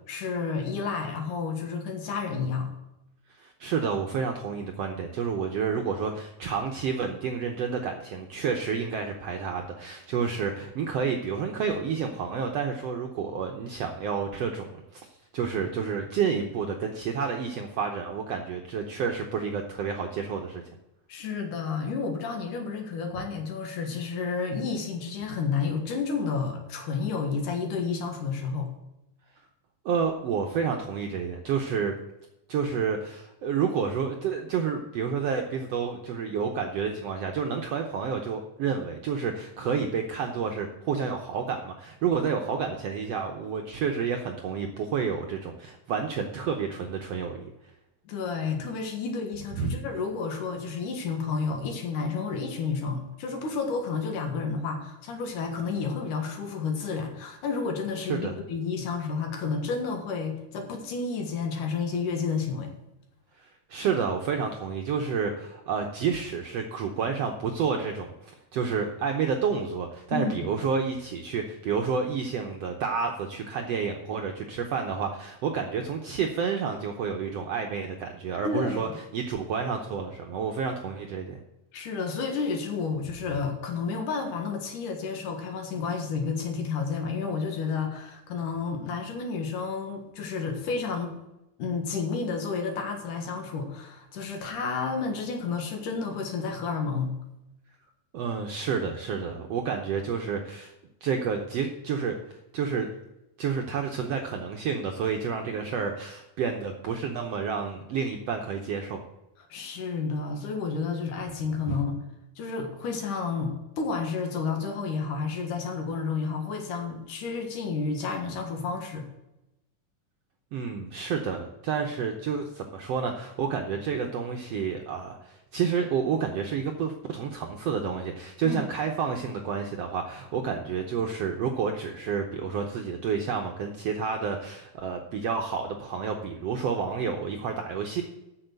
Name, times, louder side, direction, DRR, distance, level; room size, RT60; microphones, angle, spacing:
voice 1, 0.1-2.7 21.1-28.7 48.1-62.7 70.1-70.5 78.4-79.0 81.7-91.1 91.6-97.1 109.5-112.0 112.4-119.1 128.4-128.7, left 5 dB, 70° left, 4 dB, 3.0 m, -31 dB
voice 2, 3.4-14.7 14.9-15.1 15.3-20.6 29.8-31.9 32.5-47.5 49.6-49.8 58.1-58.4 63.4-81.4 98.1-100.7 101.0-102.1 102.5-102.9 103.4-109.0 111.7-111.8 120.5-138.0, right 6 dB, 70° right, 2 dB, 1.5 m, -30 dB
8.5 x 6.9 x 7.9 m, 0.92 s
omnidirectional pair, 3.9 m